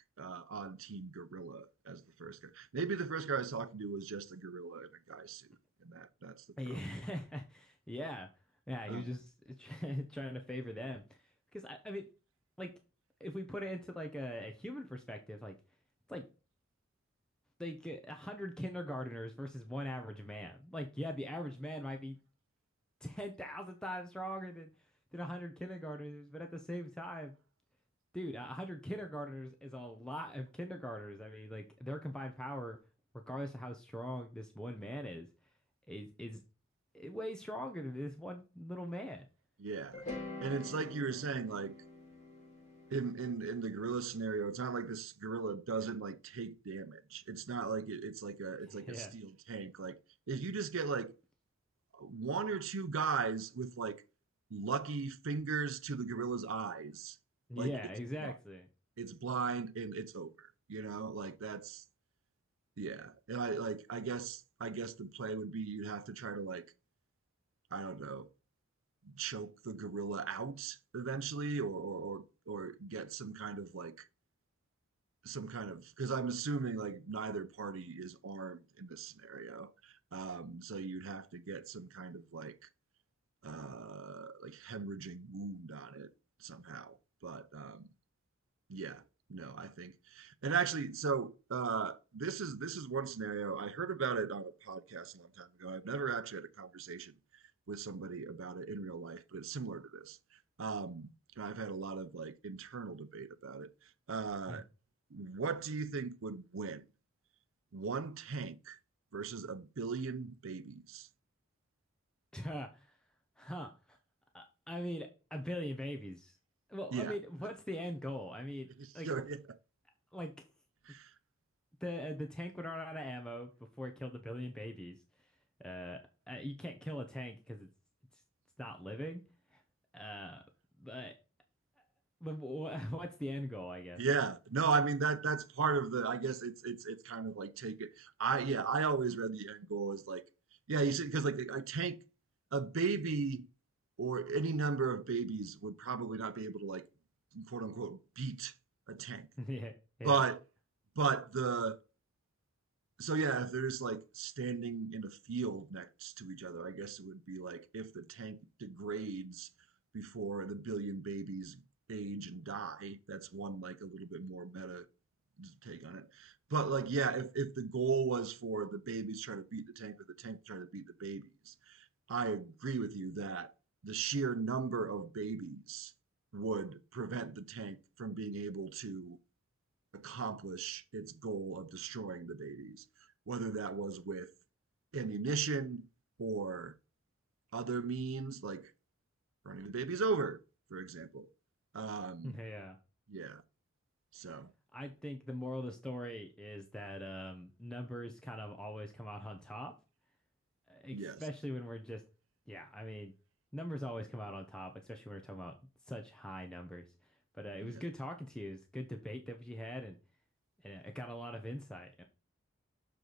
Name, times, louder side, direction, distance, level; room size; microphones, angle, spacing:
voice 1, 0.2-5.4 5.8-6.8 8.9-9.1 39.6-40.0 40.4-41.7 42.9-50.0 50.3-51.1 51.9-54.0 54.5-57.2 57.6-57.8 58.2-58.4 59.0-61.8 62.8-66.7 67.7-68.3 69.0-74.1 75.2-82.7 83.4-86.1 86.4-87.0 87.2-87.9 88.7-89.0 89.3-97.1 97.7-100.2 100.6-103.7 104.1-104.6 105.1-106.8 107.7-108.8 109.1-111.1 116.9-117.1 118.8-119.6 120.9-121.1 134.0-140.2 140.7-142.0 142.5-143.5 144.0-146.8 147.3-148.5 148.9-149.3 150.0-150.4 151.0-151.8 153.0-159.5 159.9-161.6 161.9-164.9 165.4-173.5 173.8-175.9 176.3-179.2 179.9-182.8 183.3-184.3 184.9-185.9 186.2-186.7 187.5-188.7 189.4-190.4 190.7-191.3 191.7-192.4 193.1-193.4 194.1-194.5 200.9-201.2 207.6-207.8, right 5 dB, 75° right, 0.6 m, -37 dB
voice 2, 6.6-8.3 8.7-11.2 11.5-12.1 12.6-12.7 13.2-15.5 16.1-16.3 17.6-22.2 23.0-24.7 25.1-27.3 28.1-32.8 33.1-35.3 35.9-36.4 36.9-39.3 48.7-49.1 57.5-58.7 104.5-104.6 112.3-112.9 113.4-114.0 114.3-116.4 116.7-118.7 118.9-119.1 120.1-120.5 121.8-125.0 125.6-126.0 126.3-127.7 128.6-129.2 129.5-129.6 129.9-130.4 130.8-131.1 132.2-134.0 149.4-149.7 150.0-150.2 192.2-192.8 194.7-199.7 200.7-202.0 202.5-203.1 203.5-205.5 205.9-206.9 207.4-210.0 210.6-212.0, equal, 5° left, 0.7 m, -42 dB
sound 1, 39.9-44.1, left 2 dB, 35° left, 3.6 m, -46 dB
6.8 x 4.7 x 3.9 m
head